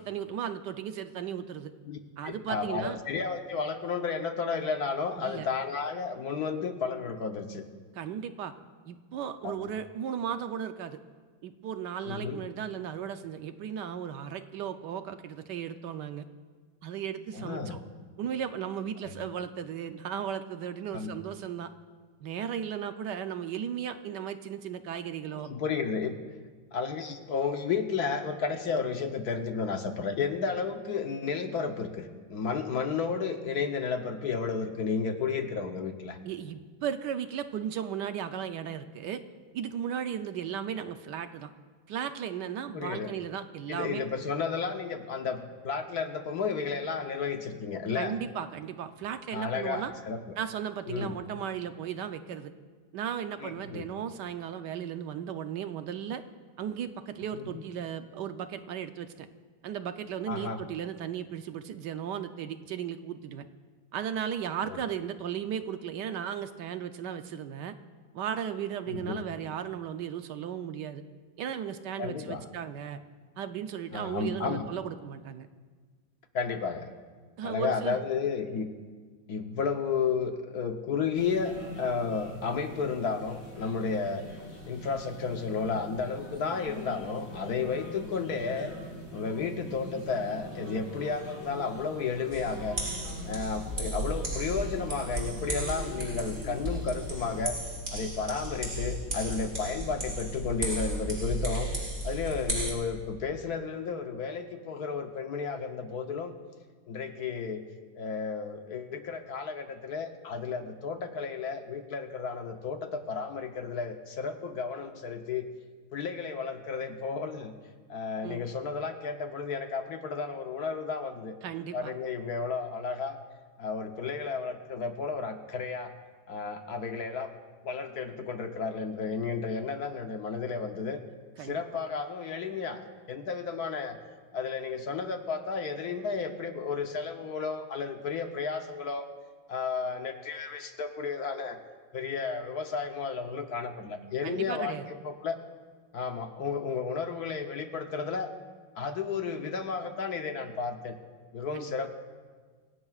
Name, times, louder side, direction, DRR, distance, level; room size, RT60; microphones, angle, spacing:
voice 1, 0.0-1.7 2.2-3.0 5.2-5.5 8.0-8.5 8.9-11.0 11.4-16.2 16.8-17.8 18.2-21.7 22.2-25.5 36.2-39.2 39.5-41.5 41.9-44.0 47.9-49.9 50.4-52.5 52.9-56.2 56.6-59.3 59.6-63.4 63.9-67.7 68.1-71.0 71.4-73.0 73.4-75.5 77.4-78.0 118.2-118.5 121.4-121.9 131.4-131.6 144.2-144.9 151.5-151.7, right 9 dB, 70° right, 9 dB, 1.2 m, -36 dB
voice 2, 1.9-7.6 9.4-9.7 12.1-12.4 17.3-17.8 19.0-19.2 20.9-21.1 25.3-26.2 26.7-36.2 42.7-43.1 43.7-48.2 49.3-50.2 50.9-51.2 53.4-53.9 57.3-57.6 60.3-60.6 64.6-64.8 68.9-69.2 72.0-72.4 73.9-74.7 76.3-76.9 77.4-78.7 79.3-84.2 84.7-88.7 89.1-92.8 93.2-97.6 97.9-106.3 106.9-107.6 108.0-115.5 115.9-117.5 117.9-121.3 121.7-123.2 123.6-125.9 126.3-127.3 127.6-131.0 131.4-132.8 133.1-134.0 134.3-139.1 139.5-141.6 141.9-145.4 145.9-148.3 148.8-151.0 151.3-151.9, left 5 dB, 60° left, 6 dB, 1.3 m, -32 dB
sound 1, 81.1-97.5, equal, 45° left, 3.9 m, -44 dB
sound 2, 92.3-102.7, right 1 dB, 30° right, 2.8 m, -35 dB
26.0 x 16.5 x 2.4 m, 1.5 s
omnidirectional pair, 2.0 m